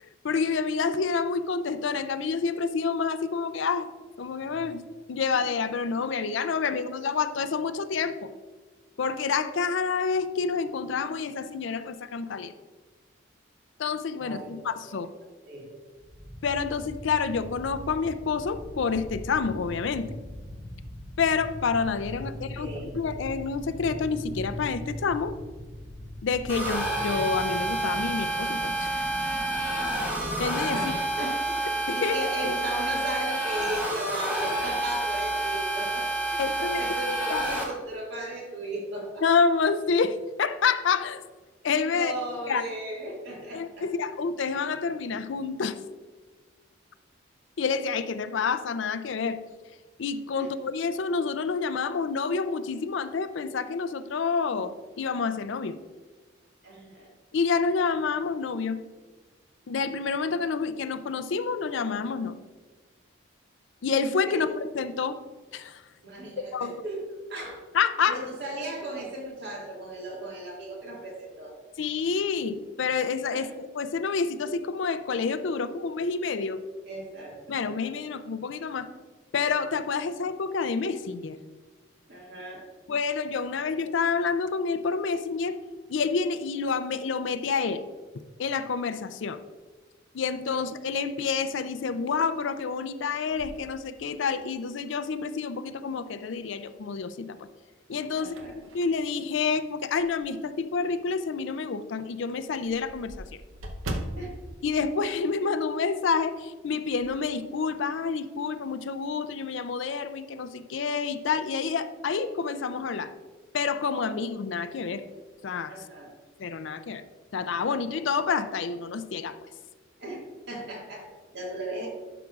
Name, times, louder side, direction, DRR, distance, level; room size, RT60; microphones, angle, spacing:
voice 1, 0.0-3.9 4.2-4.8 5.1-8.3 9.0-12.5 13.8-15.1 16.4-20.1 21.2-22.7 22.9-25.3 26.2-29.1 30.4-30.8 31.9-32.2 36.4-36.8 37.3-37.4 39.2-41.2 41.6-42.1 42.5-42.7 43.5-45.8 47.6-49.4 50.0-55.8 57.3-58.8 59.7-62.4 63.8-65.2 65.5-65.8 66.5-66.7 67.7-68.2 71.8-76.6 77.5-78.9 79.3-81.4 82.9-85.6 85.9-87.8 88.4-89.4 90.1-97.4 97.9-98.3 98.7-103.3 104.6-113.1 113.5-115.0 115.4-115.7 116.4-117.0 117.3-119.4, left 5 dB, 70° left, 12 dB, 0.4 m, -28 dB
voice 2, 14.2-15.0 15.5-15.8 22.3-22.9 30.7-39.3 41.9-43.9 50.3-50.6 56.6-57.1 64.3-64.5 66.0-67.7 68.1-71.6 73.3-73.5 76.8-77.9 82.1-82.7 90.5-90.6 98.1-98.6 104.2-104.4 115.7-116.1 120.0-121.9, right 1 dB, 55° right, -2 dB, 2.0 m, -36 dB
sound 1, 16.0-31.0, equal, 35° right, 1.2 m, -40 dB
sound 2, 26.5-37.6, right 2 dB, 10° right, 1.5 m, -29 dB
sound 3, 93.3-94.6 95.2-95.3 96.7-97.3 97.7-100.4 100.8-100.9 101.3-101.4 101.7-101.8 102.0-105.8 106.1-106.3 106.6-107.2, right 1 dB, 85° right, 0.8 m, -41 dB
11.5 x 5.9 x 2.4 m, 1.3 s
head